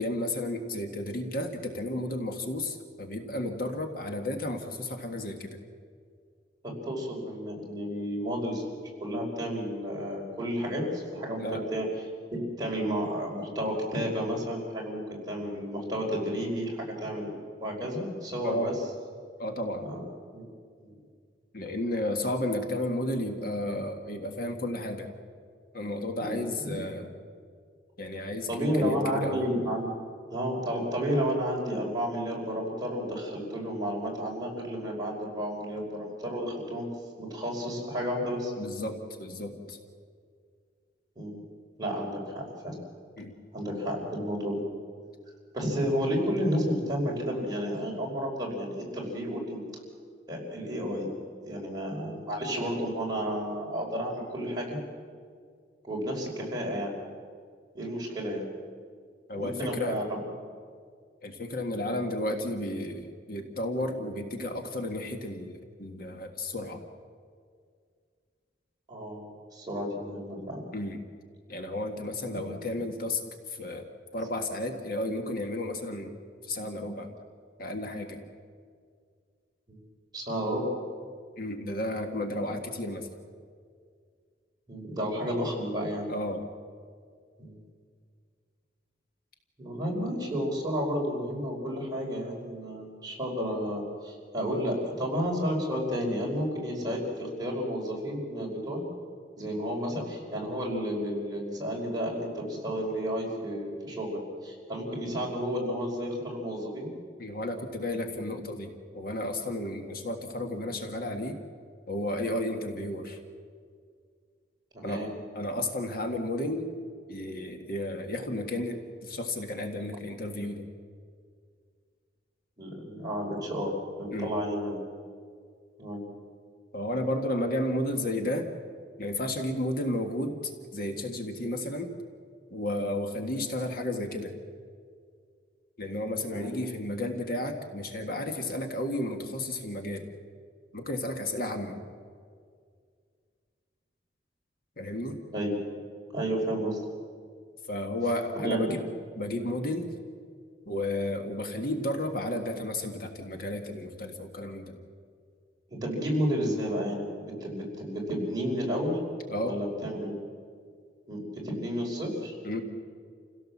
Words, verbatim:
يا اما مثلا زي التدريب ده انت بتعمله موديل مخصوص فبيبقى متدرب على داتا مخصصه لحاجه زي كده. طب تقصد إن إن المودلز مش كلها بتعمل آه، كل الحاجات؟ في حاجة ممكن لا، تعمل تعمل مع- محتوى كتابة مثلا، حاجة ممكن تعمل محتوى تدريبي، حاجة تعمل وهكذا، صور اه بس. اه طبعا، آه. لان صعب انك تعمل موديل يبقى يبقى فاهم كل حاجه. الموضوع ده عايز يعني عايز طبيعي لو امكانيات أنا كبيره قوي. عندي عن- اه طب- طبيعي لو أنا عندي أربعة مليار بارامتر ودخلت لهم معلومات عامة، غير لما يبقى عندي أربعة مليار بارامتر ودخلتهم في متخصص في حاجة واحدة بس. بالظبط بالظبط. مم. لا، عندك حق فعلا، عندك حق في النقطة دي. بس هو ليه كل الناس مش بتعمل كده؟ يعني أنا أول مرة أحضر يعني انترفيو يقول لي ال إيه آي. يعني ما معلش برضه، ما أنا أقدر أعمل كل حاجة وبنفس الكفاءة يعني. إيه المشكلة يعني؟ هو ممكن الفكره أبقى. الفكره ان العالم دلوقتي بي... بيتطور وبيتجه اكتر ناحيه ال... ال- السرعه. آه، السرعة دي مهمة فعلا. امم يعني هو انت مثلا لو هتعمل تاسك في في اربع ساعات الاي اي ممكن يعمله مثلا في ساعه الا ربع، اقل حاجه. ساعة إلا ربع. امم ده ده ده لو قعد كتير مثلا. ده حاجة ضخمة بقى يعني. اه والله ماشي، هو السرعة برضه مهمة وكل حاجة يعني، ما مش هقدر أ- أقول لأ. طب أنا أسألك سؤال تاني، هل ممكن يساعدني في اختيار الموظفين بتوعي؟ زي ما هو مثلا، يعني هو ال- ال- اللي سألني ده قال لي أنت بتستخدم ال إيه آي في في شغلك، هل ممكن يساعده هو إن هو إزاي يختار الموظفين؟ هو انا كنت جاي لك في النقطه دي. هو انا اصلا مشروع التخرج اللي انا شغال عليه هو اي اي انترفيور. انا تمام. انا اصلا هعمل موديل ي- ي- ياخد مكان الشخص اللي كان قاعد بيعمل لك الانترفيو ده. ال- اه الاتش ار اللي امم طلع عينينا ده. تمام. فهو انا برضو لما اجي اعمل موديل زي ده ما ينفعش اجيب موديل موجود زي تشات جي بي تي مثلا و- واخليه يشتغل حاجه زي كده. لان هو مثلا هيجي في المجال بتاعك مش هيبقى عارف يسالك قوي متخصص في المجال، ممكن يسالك اسئله عامه. فاهمني؟ أيوه، أيوه فاهم قصدي. فهو طب انا يعني. بجيب بجيب موديل و- وبخليه يتدرب على الداتا مثلا بتاعت المجالات المختلفه والكلام من ده. أنت بتجيب موديل إزاي بقى؟ يعني بت بت بتبنيه من الأول اه. ولا بتعمل إيه؟ م- بتبنيه من الصفر؟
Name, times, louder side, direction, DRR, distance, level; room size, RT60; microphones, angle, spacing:
voice 1, 0.0-5.6 11.4-11.6 18.4-18.7 19.4-19.9 21.5-25.1 25.7-27.1 28.0-29.5 38.6-39.8 43.2-43.3 59.3-60.0 61.2-66.8 70.7-71.0 71.5-73.2 73.5-76.1 76.4-77.1 77.6-78.2 81.4-83.1 86.1-86.4 107.2-111.4 111.9-113.2 114.8-116.7 117.1-120.7 124.1-124.3 126.7-128.5 129.0-131.9 132.5-134.3 135.8-140.0 140.7-141.8 144.8-145.2 147.7-148.8 149.1-149.9 150.6-154.8 159.3-159.6 162.4-162.6, left 1 dB, 55° left, 4 dB, 1.8 m, -33 dB
voice 2, 6.6-8.6 9.0-11.9 12.3-17.3 17.6-18.7 19.8-20.0 20.3-20.5 20.8-21.0 26.2-26.8 28.5-29.9 30.3-36.9 37.2-38.5 41.1-41.4 41.8-42.8 43.5-44.6 45.5-49.6 50.3-51.1 51.4-54.8 55.8-56.9 57.7-58.4 59.3-60.2 68.9-70.6 72.3-72.6 79.7-79.8 80.1-80.7 84.7-86.1 87.4-87.6 89.6-98.8 99.4-106.9 114.7-115.1 122.6-124.8 125.8-126.1 136.3-136.6 145.3-145.5 146.1-146.8 148.3-148.7 155.7-159.0 159.3-160.2 161.1-162.3, equal, 20° right, -3 dB, 5.2 m, -32 dB
28.5 x 17.0 x 7.3 m, 2.1 s
head